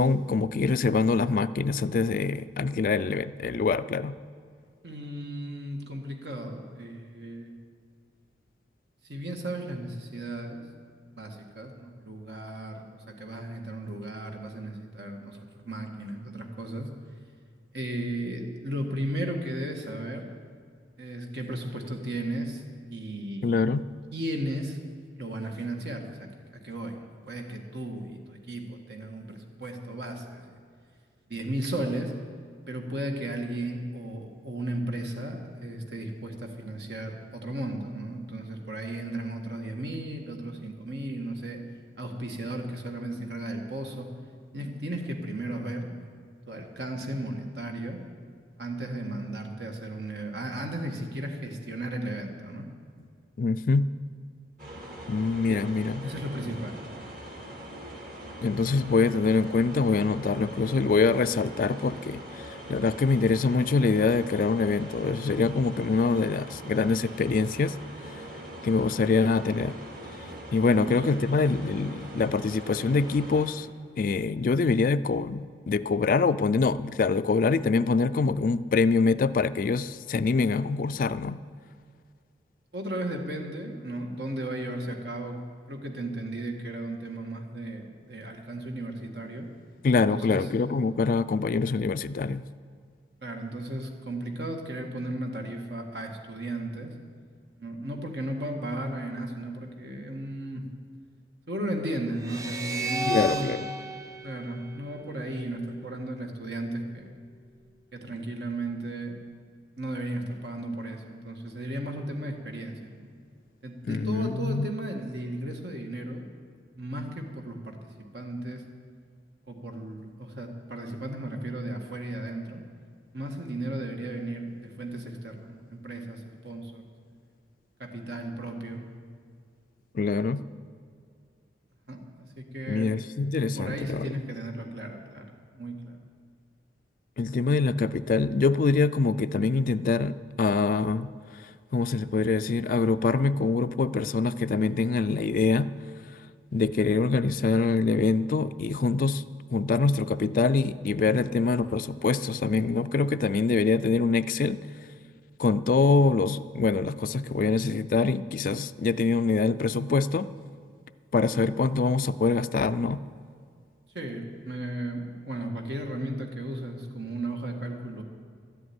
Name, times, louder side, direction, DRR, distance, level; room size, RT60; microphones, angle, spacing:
voice 1, 0.0-4.2 23.4-23.8 53.4-53.9 55.1-55.9 58.4-67.8 68.6-69.8 70.5-73.7 74.0-81.4 89.8-92.4 103.1-103.7 113.9-114.7 129.9-130.4 132.7-134.1 137.2-145.7 146.5-149.2 149.5-154.6 155.4-160.3 161.1-163.0, left 4 dB, 50° left, 14 dB, 0.3 m, -25 dB
voice 2, 4.8-7.5 9.0-10.6 11.1-16.9 17.7-20.3 21.0-22.6 22.9-23.6 24.1-24.8 25.2-30.6 31.3-32.1 32.7-41.6 42.0-44.1 44.5-45.9 46.5-48.0 48.6-52.7 55.5-55.6 56.0-56.8 70.7-71.3 82.7-85.4 85.7-89.5 90.0-90.5 93.2-96.9 97.6-100.6 101.5-107.2 107.9-109.2 109.8-113.1 113.6-116.2 116.7-118.6 119.5-122.6 123.1-126.8 127.8-128.8 131.9-132.9 133.5-135.3 135.5-136.0 163.9-168.0, right 1 dB, 70° right, 3 dB, 1.8 m, -35 dB
sound 1, 54.6-73.5, right 1 dB, 50° right, 2.8 m, -42 dB
sound 2, 102.2-105.5, right 1 dB, 20° right, 0.6 m, -33 dB
13.0 x 7.9 x 9.8 m, 2.2 s
head